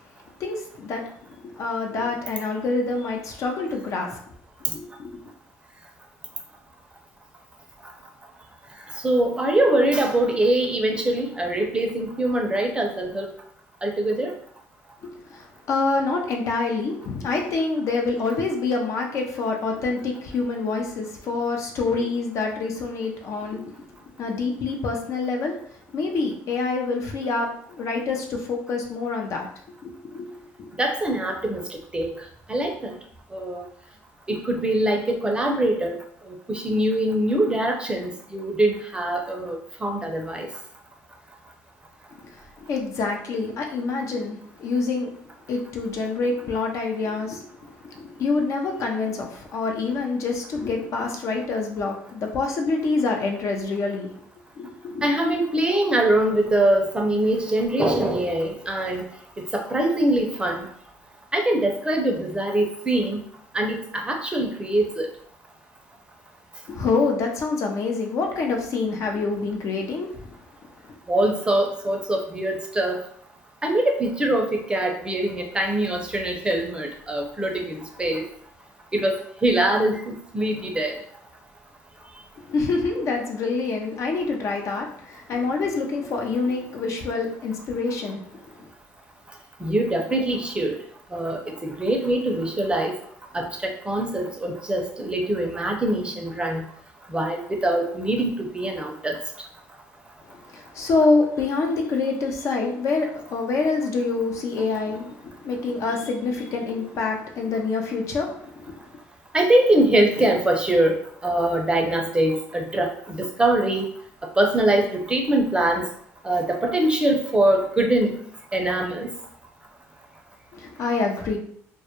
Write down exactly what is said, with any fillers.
Things that uh, that an algorithm might struggle to grasp. So, are you worried about A I eventually uh, replacing human writers al- altogether? Uh, not entirely. I think there will always be a market for authentic human voices, for stories that resonate on a deeply personal level. Maybe A I will free up writers to focus more on that. That's an optimistic take. I like that. Uh, it could be like a collaborator uh, pushing you in new directions you didn't have uh, found otherwise. Exactly. I imagine using it to generate plot ideas you would never convince of, or even just to get past writer's block. The possibilities are endless, really. I have been playing around with uh, some image generation A I and it's surprisingly fun. I can describe a bizarre scene and it actually creates it. Oh, that sounds amazing. What kind of scene have you been creating? All so- sorts of weird stuff. I made a picture of a cat wearing a tiny astronaut helmet uh, floating in space. It was hilariously detailed. That's brilliant. I need to try that. I'm always looking for unique visual inspiration. You definitely should. Uh, it's a great way to visualize abstract concepts or just let your imagination run wild without needing to be an artist. So, beyond the creative side, where uh, where else do you see A I making a significant impact in the near future? I think in healthcare for sure, uh, diagnostics, a drug discovery, a personalized treatment plans, uh, the potential for good and enormous. I agree.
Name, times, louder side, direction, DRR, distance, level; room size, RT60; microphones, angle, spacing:
voice 1, 0.4-1.0 1.6-4.1 4.7-5.2 15.0-23.7 24.2-25.5 25.9-29.5 29.8-30.3 30.6-30.7 42.7-45.1 45.5-47.4 47.8-54.1 54.6-55.1 66.7-70.1 82.5-88.2 100.5-108.7 120.5-121.4, left 3 dB, 60° left, 2 dB, 0.5 m, -26 dB
voice 2, 9.0-13.3 13.8-14.3 30.8-31.6 31.9-32.1 32.5-32.9 33.3-33.6 34.3-36.0 36.3-40.5 55.0-59.1 59.5-60.7 61.3-63.2 63.5-65.1 71.1-73.0 73.6-78.2 78.9-81.0 89.6-90.8 91.1-93.0 93.3-96.6 97.1-99.2 109.3-113.9 114.4-115.9 116.2-118.2 118.5-119.1, right 1 dB, 15° right, 2 dB, 0.5 m, -23 dB
2.2 x 2.0 x 2.8 m, 0.63 s
supercardioid pair, 80°, 6 cm